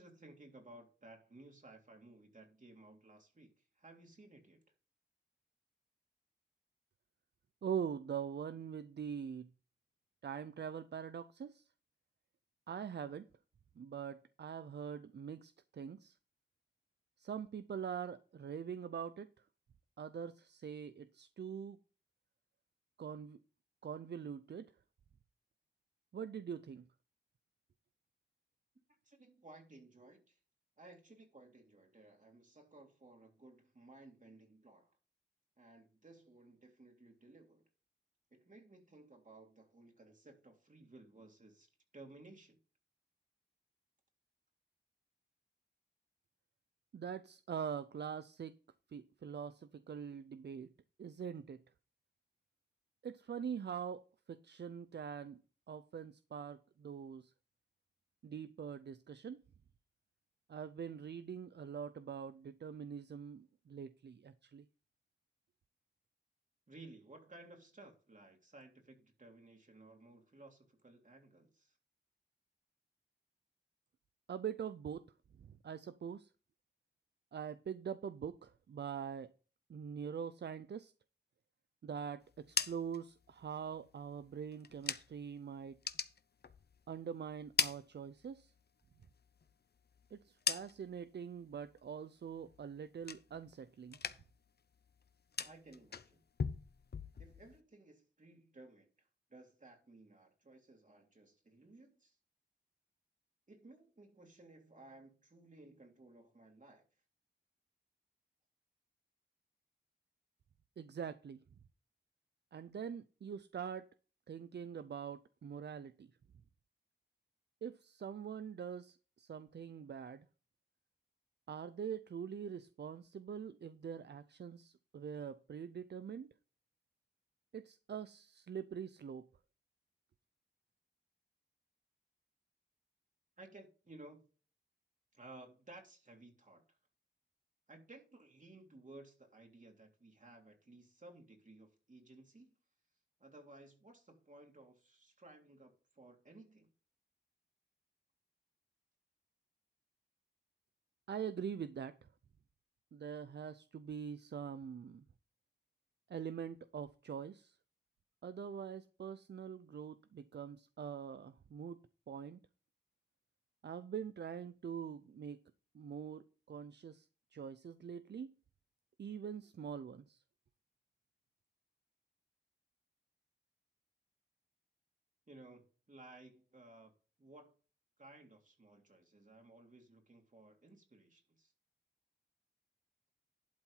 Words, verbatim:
Just thinking about that new sci fi movie that came out last week. Have you seen it yet? Oh, the one with the time travel paradoxes? I haven't, but I have heard mixed things. Some people are raving about it, others say it's too conv- convoluted. What did you think? Actually, quite enjoyed. I actually quite enjoyed it. I'm a sucker for a good mind bending plot, and this one definitely delivered. It made me think about the whole concept of free will versus determination. That's a classic phi- philosophical debate, isn't it? It's funny how fiction can often spark those deeper discussion. I've been reading a lot about determinism lately, actually. Really, what kind of stuff, like scientific determination or more philosophical angles? A bit of both, I suppose. I picked up a book by neuroscientist that explores how our brain chemistry might undermine our choices. It's fascinating but also a little unsettling. I can imagine. If everything is predetermined, does that mean our choices are just illusions? It makes me question if I am truly in control of my life. Exactly. And then you start thinking about morality. If someone does something bad, are they truly responsible if their actions were predetermined? It's a slippery slope. I can, you know, uh, that's heavy thought. I tend to lean towards the idea that we have at least some degree of agency. Otherwise, what's the point of striving up for anything? I agree with that. There has to be some element of choice. Otherwise, personal growth becomes a moot point. I've been trying to make more conscious choices lately, even small ones. You know, like uh, what kind of small choices? I'm always looking for inspirations.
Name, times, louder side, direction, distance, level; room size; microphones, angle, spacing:
voice 1, 0.0-4.6 29.0-30.4 30.8-34.9 35.6-37.7 38.3-42.6 66.7-71.8 95.4-96.2 97.2-102.2 103.5-106.9 133.4-134.2 135.1-136.8 137.7-142.5 143.2-146.7 175.3-176.9 177.2-177.5 178.0-181.5, right 2 dB, 45° right, 3.3 m, -58 dB
voice 2, 7.6-9.5 10.2-11.6 12.7-13.3 13.8-16.2 17.2-19.3 20.0-21.8 23.0-23.4 23.8-24.7 26.1-26.8 46.9-48.6 48.9-50.7 51.0-51.6 53.0-54.0 54.3-55.4 55.7-57.3 58.2-59.4 60.5-64.6 74.3-75.1 75.4-76.3 77.3-79.3 79.7-80.9 81.8-85.8 86.9-88.5 90.1-94.0 110.8-111.4 112.5-113.9 114.3-116.1 117.6-120.3 121.5-126.3 127.5-129.3 151.1-151.9 152.9-155.0 156.1-157.6 158.2-161.8 162.1-162.4 163.6-165.4 165.7-167.1 167.3-168.3 169.0-170.2, right 7 dB, 70° right, 0.5 m, -44 dB
sound 1, 82.2-85.3 85.7-87.0 87.3-88.6 89.0-91.1 91.5-91.9 92.3-93.6 93.9-94.5 94.7-97.6, left 6 dB, 65° left, 0.8 m, -41 dB
11.5 x 4.4 x 5.6 m
wide cardioid pair, 65°, 18 cm